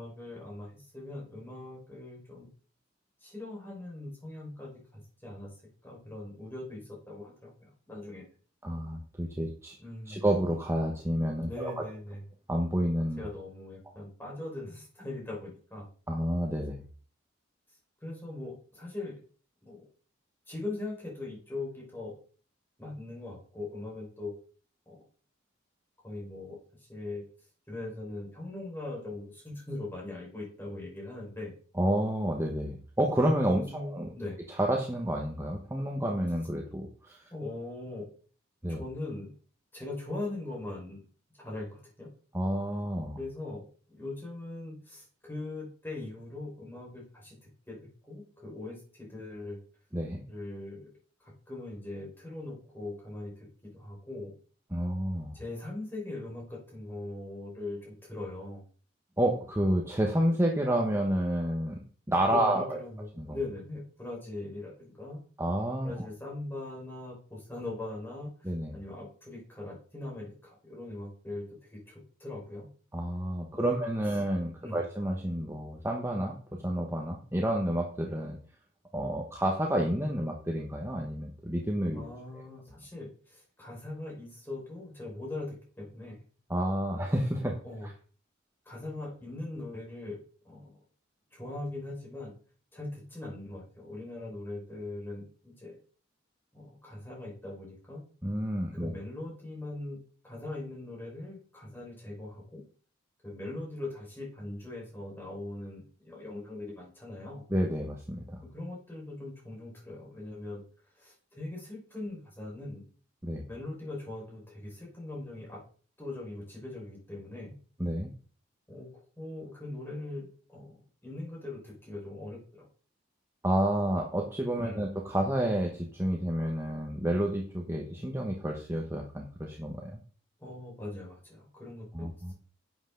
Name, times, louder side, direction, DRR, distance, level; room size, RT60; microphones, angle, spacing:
voice 1, 0.0-2.5 3.2-5.5 5.8-8.2 9.8-10.2 11.4-12.2 13.2-15.9 18.0-19.2 19.6-19.9 20.5-22.1 22.8-24.3 24.9-25.0 26.0-27.2 27.7-31.5 33.5-34.4 37.3-38.0 38.7-39.3 39.7-41.0 41.4-42.1 43.2-43.6 43.9-47.4 47.7-49.6 50.3-50.9 51.2-54.3 55.3-58.7 62.3-65.2 65.8-72.7 73.5-73.8 74.6-74.9 81.9-86.2 87.6-87.9 88.6-90.2 90.4-90.7 91.3-92.4 92.7-95.8 96.5-98.0 98.7-102.6 103.2-107.4 108.5-110.7 110.9-112.8 113.5-115.6 116.0-117.5 118.7-122.7 124.6-124.9 130.4-132.3, left 2 dB, 10° left, -3 dB, 4.8 m, -41 dB
voice 2, 8.6-9.7 10.1-11.7 12.5-13.2 16.1-16.8 31.7-34.1 34.6-37.3 38.6-38.8 42.3-43.2 49.9-50.2 54.7-55.4 59.2-61.8 62.1-62.8 63.2-63.4 65.4-66.1 68.4-68.8 72.9-78.4 78.9-82.0 86.5-87.6 98.2-98.9 107.5-108.4 113.2-113.4 117.8-118.1 123.4-129.9 131.9-132.3, right 1 dB, 15° right, 0 dB, 1.2 m, -30 dB
11.0 x 8.2 x 3.9 m, 0.42 s
head